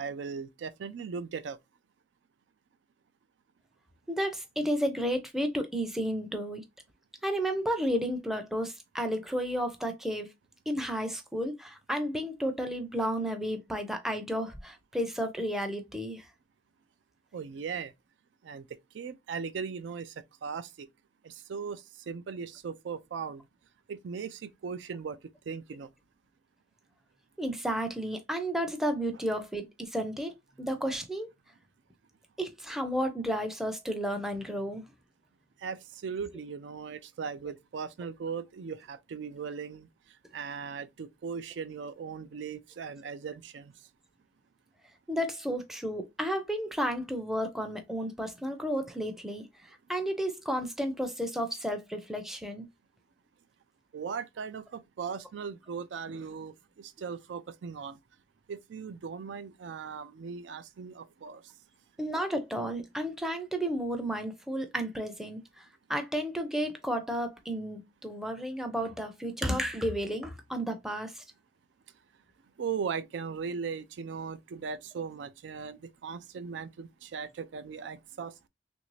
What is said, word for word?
I will definitely look that up. That's it is a great way to ease into it. I remember reading Plato's Allegory of the Cave in high school and being totally blown away by the idea of preserved reality. Oh yeah, and the cave allegory, you know, is a classic. It's so simple yet so profound. It makes you question what you think, you know. Exactly, and that's the beauty of it, isn't it? The questioning, it's how what drives us to learn and grow. Absolutely, you know, it's like with personal growth, you have to be willing uh, to question your own beliefs and assumptions. That's so true. I have been trying to work on my own personal growth lately, and it is constant process of self-reflection. What kind of a personal growth are you f- still focusing on? If you don't mind uh, me asking, of course. Not at all. I'm trying to be more mindful and present. I tend to get caught up into worrying about the future of dwelling on the past. Oh, I can relate, you know, to that so much. Uh, the constant mental chatter can be exhausting.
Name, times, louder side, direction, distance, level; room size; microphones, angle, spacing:
voice 1, 0.0-1.6 17.3-17.9 18.4-20.9 21.2-23.4 23.9-25.2 25.5-25.9 35.6-39.9 40.3-43.7 53.9-58.0 58.5-61.4 72.6-78.5, right 6 dB, 80° right, 0.4 m, -38 dB
voice 2, 4.1-6.6 7.2-10.3 10.7-16.3 27.4-31.3 32.4-34.8 45.1-49.5 49.9-52.7 62.0-65.6 65.9-71.2, equal, ahead, 0.4 m, -32 dB
3.1 x 2.6 x 3.0 m
head